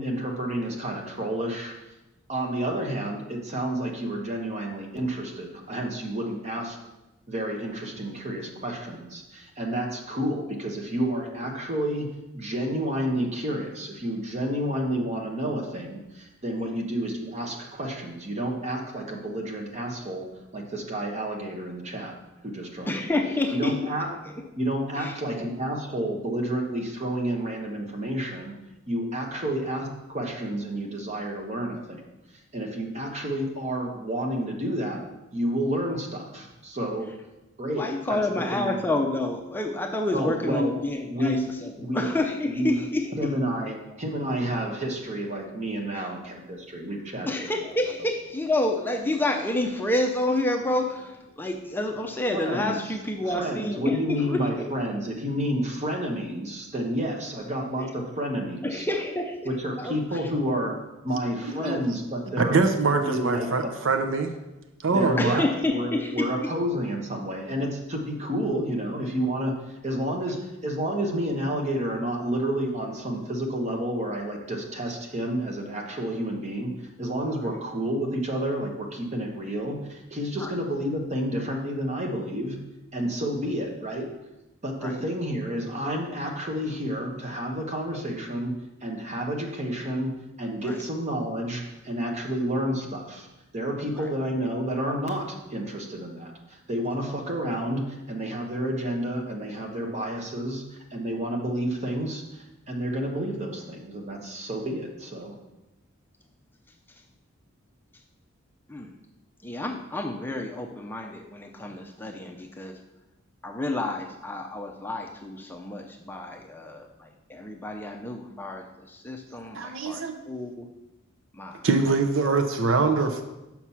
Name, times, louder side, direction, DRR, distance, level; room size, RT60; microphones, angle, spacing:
voice 1, 0.0-1.7 2.3-6.8 7.3-12.1 12.3-20.2 20.5-22.1 22.4-22.9 23.5-24.1 24.6-28.5 28.9-32.0 32.5-35.0 35.3-37.1 37.6-38.2 38.5-38.7 40.1-40.7 41.1-41.4 41.8-42.1 42.4-42.8 43.2-47.3 52.3-52.8 53.3-58.9 59.4-60.7 61.0-62.6 62.9-63.7 64.9-69.5 69.8-70.4 70.6-76.7 77.0-82.6 82.9-84.1 84.6-88.5 88.8-90.1 90.4-93.3 93.5-105.3, right 1 dB, 35° right, 1 dB, 1.2 m, -30 dB
voice 2, 22.9-24.3 25.0-25.1 37.8-43.3 45.9-46.0 47.2-54.5 57.8-57.9 58.6-60.0 61.5-61.8 65.2-66.5 77.4-77.6 80.4-80.5 84.8-85.0 90.6-90.8 93.9-94.1 108.7-108.9 109.4-112.8 113.4-120.7 121.3-121.7, left 2 dB, 10° left, 2 dB, 0.5 m, -29 dB
voice 3, 62.4-64.3 64.8-65.4 119.5-120.2 121.6-123.2, right 4 dB, 70° right, 7 dB, 0.6 m, -23 dB
6.1 x 5.9 x 5.6 m, 1.0 s
head